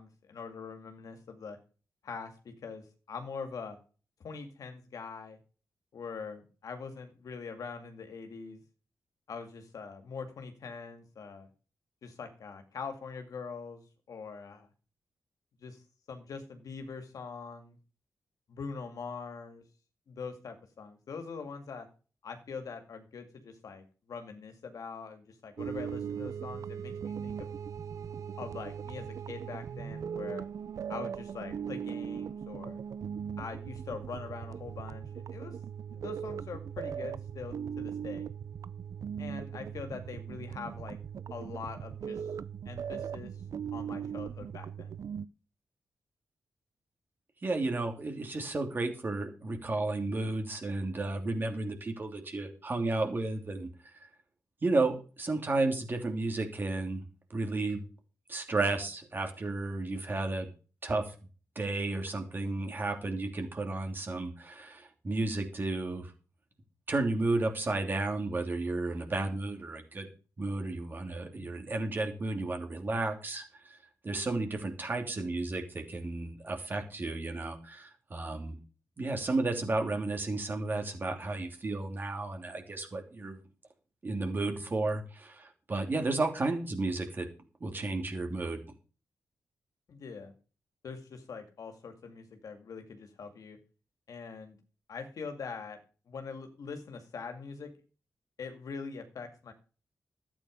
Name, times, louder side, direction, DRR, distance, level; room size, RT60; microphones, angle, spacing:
voice 1, 0.0-1.6 2.0-3.8 4.2-5.4 5.9-8.6 9.3-11.5 12.0-13.8 14.1-14.7 15.6-15.8 16.1-17.8 18.5-19.6 20.1-21.9 22.2-27.5 28.4-30.5 30.9-32.8 33.4-35.6 35.9-38.3 39.2-41.0 41.3-42.3 42.7-43.3 43.7-45.0 89.9-90.3 90.8-93.6 94.1-94.6 94.9-95.8 96.1-97.7 98.4-99.5, left 5 dB, 70° left, 6 dB, 2.1 m, -43 dB
sound 1, 25.6-45.3, right 7 dB, 60° right, 0.5 m, -39 dB
voice 2, 47.4-53.7 54.0-54.1 54.6-57.0 57.3-57.8 58.3-60.5 60.8-61.1 61.5-66.1 66.9-70.1 70.4-73.8 74.0-78.6 79.0-83.4 84.0-87.3 87.6-88.6, right 2 dB, 35° right, 4 dB, 2.9 m, -33 dB
12.5 x 8.9 x 5.1 m, 0.36 s
wide cardioid pair, 130°, 6 cm